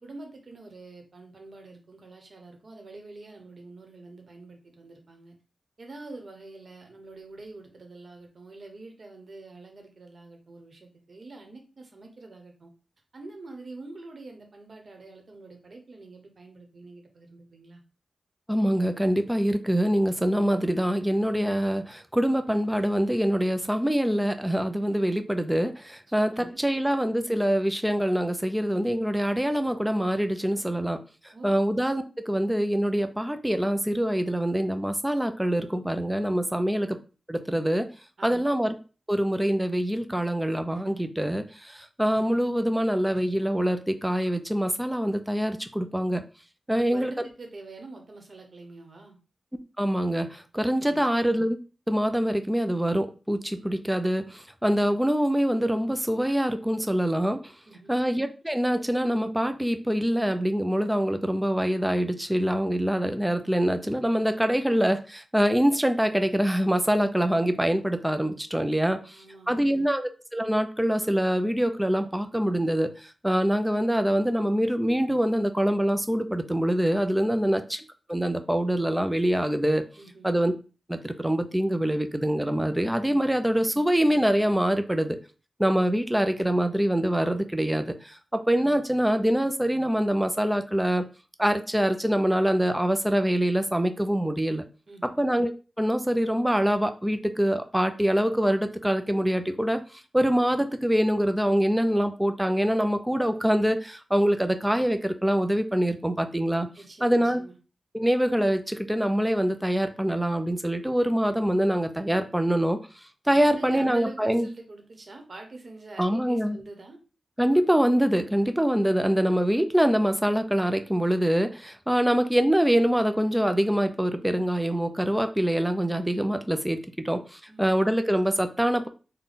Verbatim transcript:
குடும்பத்துக்குன்னு ஒரு பண் பண்பாடு இருக்கும், கலாச்சாரம் இருக்கும். அத வழி வழியா நம்மளுடைய முன்னோர்கள் வந்து பயன்படுத்திட்டு வந்திருப்பாங்க. ஏதாவது ஒரு வகையில நம்மளுடைய உடை உடுத்துறதலாகட்டும், இல்ல வீட்ட வந்து அலங்கரிக்கிறதாகட்டும் ஒரு விஷயத்துக்கு, இல்ல அன்னைக்கு சமைக்கிறதாகட்டும், அந்த மாதிரி உங்களுடைய அந்த பண்பாட்டு அடையாளத்த உங்களுடைய படைப்புல நீங்க எப்படி பயன்படுத்துவீங்கன்னு என்கிட்ட பகிர்ந்துக்கிறீங்களா? ஆமாங்க. கண்டிப்பா இருக்கு. நீங்க சொன்ன மாதிரி தான். என்னுடைய குடும்ப பண்பாடு வந்து என்னுடைய சமையல்ல அஹ், அது வந்து வெளிப்படுது. அ சூப்பருங்க. தற்செயலா வந்து சில விஷயங்கள் நாங்க செய்யறது வந்து எங்களுடைய அடையாளமா கூட மாறிடுச்சுன்னு சொல்லலாம். ஓ! அ உதாரணத்துக்கு வந்து என்னுடைய பாட்டியெல்லாம் சிறு வயதில வந்து இந்த மசாலாக்கள் இருக்கும் பாருங்க, நம்ம சமையலுக்கு பயன்படுத்துறது, ஆமா. அதெல்லாம் வருஷத்துக்கு ஒரு முறை இந்த வெயில் காலங்கள்ல வாங்கிட்டு, அ முழுவதுமா நல்லா வெயில்ல உலர்த்தி காய வச்சு மசாலா வந்து தயாரிச்சு குடுப்பாங்க. அ ஒரு எங்களுக்கு வருடத்துக்கு தேவையான மொத்த மசாலாக்களையுமேவா? ஆமாங்க. குறைஞ்சது ம். ஆறிலிருந்து எட்டு மாதம் வரைக்குமே அது வரும். பூச்சி பிடிக்காது. அந்த உணவுமே வந்து ரொம்ப சுவையா இருக்கும்னு சொல்லலாம். ம்ஹ்ம். அ இடையில என்னாச்சுன்னா, நம்ம பாட்டி இப்ப இல்ல அப்படிங்கும்பொழுது அவங்களுக்கு ரொம்ப வயதாயிடுச்சு. இல்ல அவங்க இல்லாத நேரத்தில என்னாச்சுன்னா, நம்ம இந்த கடைகள்ல அ இன்ஸ்டன்ட்டா கிடைக்கிற மசாலாக்கள வாங்கி பயன்படுத்த ஆரம்பிச்சுட்டோம் இல்லையா? ஆமா, அது ஆமாங்க. என்ன ஆகுது சில நாட்கள்ல சில வீடியோக்களெல்லாம் பார்க்க முடிந்தது. அ நாங்க வந்து அத வந்து நம்ம மிரு மீண்டும் வந்து அந்த குழம்பெல்லாம் சூடுபடுத்தும் பொழுது, அதுலேருந்து அந்த நச்சுக்கள் வந்து அந்த பவுடர்லலாம் வெளியாகுது. ம்ஹ்ம். அது வந்து உடல்நலத்திற்கு ரொம்ப தீங்கு விளைவிக்குதுங்கிற மாதிரி. அதே மாரி அதோட சுவையுமே நெறையா மாறுபடுது. நம்ம வீட்ல அரைக்கிற மாதிரி வந்து வர்றது கிடையாது. அப்ப என்ன ஆச்சுன்னா, தினசரி நம்ம அந்த மசாலாக்கள அரைச்சு, அரைச்சு நம்மனால அந்த அவசர வேலையில சமைக்கவும் முடியல. ம்ஹ்ம். அப்ப நாங்க என்ன பண்ணோம், சரி ரொம்ப அளவா வீட்டுக்கு பாட்டி அளவுக்கு வருடத்துக்கு அரைக்க முடியாட்டி கூட, ஒரு மாதத்துக்கு வேணுங்கிறது அவங்க என்னென்னலாம் போட்டாங்க. ஏன்னா நம்ம கூட உட்காந்து அவங்களுக்கு அத காய வைக்கிறதுக்கெல்லாம் உதவி பண்ணியிருப்போம் பார்த்தீங்களா? நிச்சயமா, அதனால நிச்சயமா. நினைவுகள வச்சுக்கிட்டு நம்மளே வந்து தயார் பண்ணலாம் அப்படின்னு சொல்லிட்டு ஒரு மாதம் வந்து நாங்க தயார் பண்ணுனோம். தயார் அது பண்ணி அந்த நாங்க அளவுக்கு பயன் ரிசல்ட் குடுத்துச்சா? பாட்டி செஞ்ச அதே ஆமாங்க. டேஸ்ட் வந்துதா? கண்டிப்பா வந்தது. கண்டிப்பா வந்தது. அந்த நம்ம வீட்ல அந்த மசாலாக்கள அரைக்கும் பொழுது, அ நமக்கு என்ன வேணுமோ அத கொஞ்சம் அதிகமா இப்போ ஒரு பெருங்காயமோ, கருவேப்பிலை எல்லாம் கொஞ்சம் அதிகமா அதில சேர்த்துக்கிட்டோம். அ ம்ஹ்ம். உடலுக்கு ரொம்ப சத்தான பொருள்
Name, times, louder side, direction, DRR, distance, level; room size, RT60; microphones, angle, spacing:
voice 1, 0.0-5.4 5.8-12.7 13.1-17.8 26.3-26.6 31.3-31.5 36.4-36.7 38.2-38.5 46.7-49.2 50.8-51.1 57.7-57.9 69.1-69.9 77.3-77.5 80.0-80.3 94.9-95.2 106.7-107.6 113.4-117.0 127.5-127.7, right 3 dB, 55° right, 3 dB, 1.1 m, -45 dB
voice 2, 18.5-31.0 31.4-37.0 37.3-37.9 38.2-38.7 39.1-46.2 46.7-47.1 49.8-51.6 51.9-57.4 57.9-69.2 69.5-77.8 78.1-79.8 80.2-80.5 80.9-85.2 85.6-91.0 91.4-94.6 95.2-95.5 95.8-99.8 100.1-106.7 107.0-107.4 107.9-112.8 113.3-114.5 116.0-116.6 117.4-128.9, equal, 5° right, 8 dB, 0.4 m, -24 dB
3.6 x 2.2 x 3.9 m, 0.35 s
cardioid pair, 70°, 0 cm